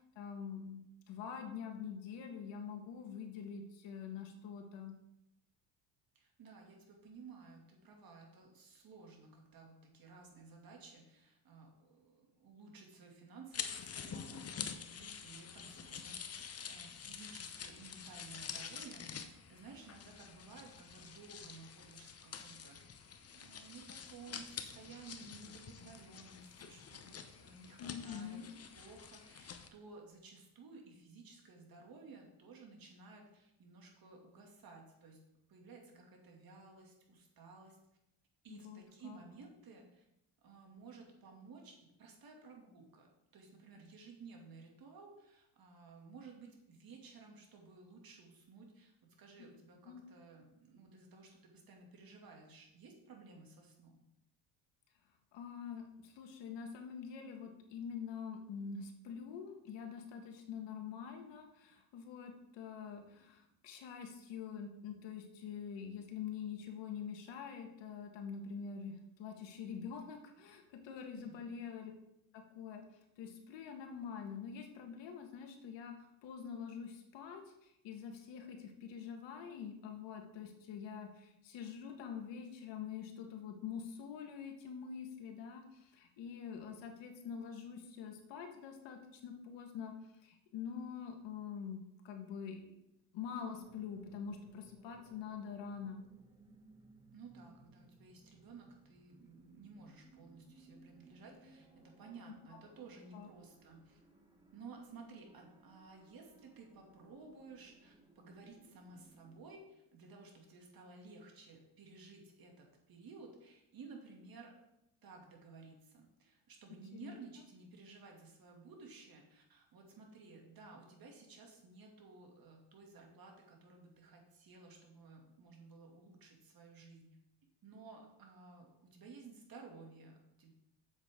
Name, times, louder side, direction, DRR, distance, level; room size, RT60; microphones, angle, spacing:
voice 1, 0.1-0.8 1.1-4.9 27.8-28.5 38.5-39.2 49.8-50.0 55.3-71.9 72.3-72.8 73.2-75.9 76.2-89.9 90.2-92.6 93.1-96.0 103.1-103.3 116.9-117.2, left 7 dB, 60° left, 4 dB, 1.6 m, -45 dB
voice 2, 6.1-23.0 23.3-28.4 28.7-35.2 35.5-37.8 38.4-40.0 40.4-54.0 71.1-71.5 97.1-104.0 104.5-114.5 115.0-127.2 127.6-130.5, right 4 dB, 45° right, 1 dB, 2.5 m, -55 dB
Crinkling dried flowers, 13.5-29.7, left 7 dB, 30° left, 0.9 m, -47 dB
sound 1, 93.6-109.6, right 2 dB, 10° right, 1.3 m, -63 dB
8.0 x 7.3 x 3.7 m, 0.85 s
supercardioid pair, 80°, 49 cm